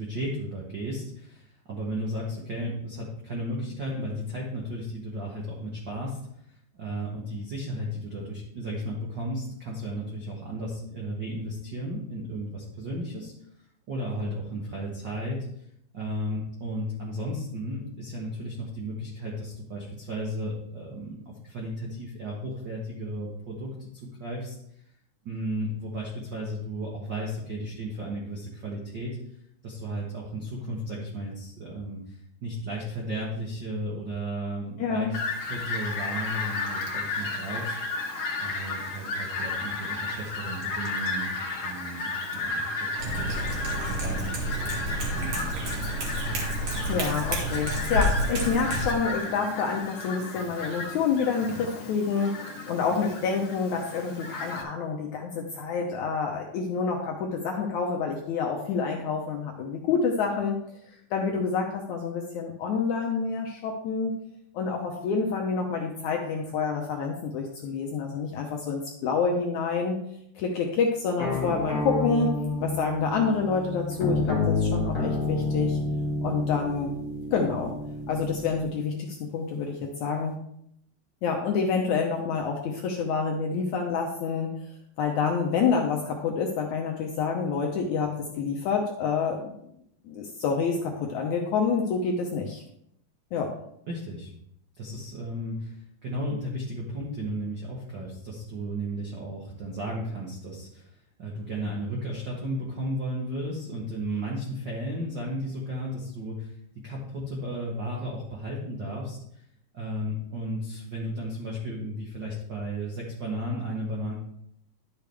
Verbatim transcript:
Budget drüber gehst. Aber wenn du sagst, okay, es hat keine Möglichkeiten, weil die Zeit natürlich, die du da halt auch mit sparst äh, und die Sicherheit, die du dadurch, sag ich mal, bekommst, kannst du ja natürlich auch anders äh, reinvestieren in irgendwas Persönliches oder halt auch in freie Zeit. Ähm, und ansonsten ist ja natürlich noch die Möglichkeit, dass du beispielsweise ähm, auf qualitativ eher hochwertige Produkte zugreifst, mh, wo beispielsweise du auch weißt, okay, die stehen für eine gewisse Qualität, dass du halt auch in Zukunft, sag ich mal jetzt, ähm, nicht leicht verderbliche oder ja. leicht fette Waren kaufst, äh, weil halt ja unter schlechteren Bedingungen. Ja, okay. Ja, ich merke schon, ich darf da einfach so ein bisschen meine Emotionen wieder in den Griff kriegen und auch nicht denken, dass irgendwie, keine Ahnung, die ganze Zeit äh, ich nur noch kaputte Sachen kaufe, weil ich gehe ja auch viel einkaufen und habe irgendwie gute Sachen. Dann, wie du gesagt hast, mal so ein bisschen online mehr shoppen und auch auf jeden Fall mir nochmal die Zeit nehmen, vorher Referenzen durchzulesen. Also nicht einfach so ins Blaue hinein, klick, klick, klick, sondern vorher mal gucken, was sagen da andere Leute dazu. Ich glaube, das ist schon auch echt wichtig. Und dann, genau, also das wären so die wichtigsten Punkte, würde ich jetzt sagen. Ja, und eventuell nochmal auch die frische Ware mir liefern lassen, weil dann, wenn dann was kaputt ist, dann kann ich natürlich sagen, Leute, ihr habt es geliefert, äh, sorry, ist kaputt angekommen, so geht es nicht. Ja. Richtig. Das ist ähm, genau der wichtige Punkt, den du nämlich aufgreifst, dass du nämlich auch dann sagen kannst, dass du gerne eine Rückerstattung bekommen wollen würdest und in manchen Fällen sagen die sogar, dass du die kaputte Ware auch behalten darfst und wenn du dann zum Beispiel irgendwie vielleicht bei sechs Bananen eine Banane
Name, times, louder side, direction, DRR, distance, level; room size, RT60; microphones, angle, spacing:
voice 1, 0.0-6.2 6.4-13.3 13.9-15.4 15.9-24.5 25.2-29.2 29.6-35.2 35.5-37.7 38.4-41.3 41.6-44.3 44.9-45.5 93.9-94.3 94.8-100.9 101.2-106.5 106.8-109.4 109.7-114.1, equal, 75° right, -3 dB, 1.0 m, -34 dB
voice 2, 34.8-35.1 46.9-60.6 61.1-64.1 64.5-70.0 70.4-72.3 72.6-75.8 76.2-76.9 77.3-77.7 78.1-80.4 81.2-84.5 85.0-89.5 90.1-92.6 93.3-93.5, left 5 dB, 75° left, 1 dB, 1.8 m, -28 dB
Fowl, 35.1-54.6, left 3 dB, 60° left, 1.6 m, -33 dB
Cat, 43.0-48.9, equal, 50° right, 2.8 m, -29 dB
sound 1, 71.2-78.6, left 2 dB, 40° left, 1.8 m, -29 dB
11.5 x 6.7 x 3.3 m, 0.74 s
omnidirectional pair, 4.3 m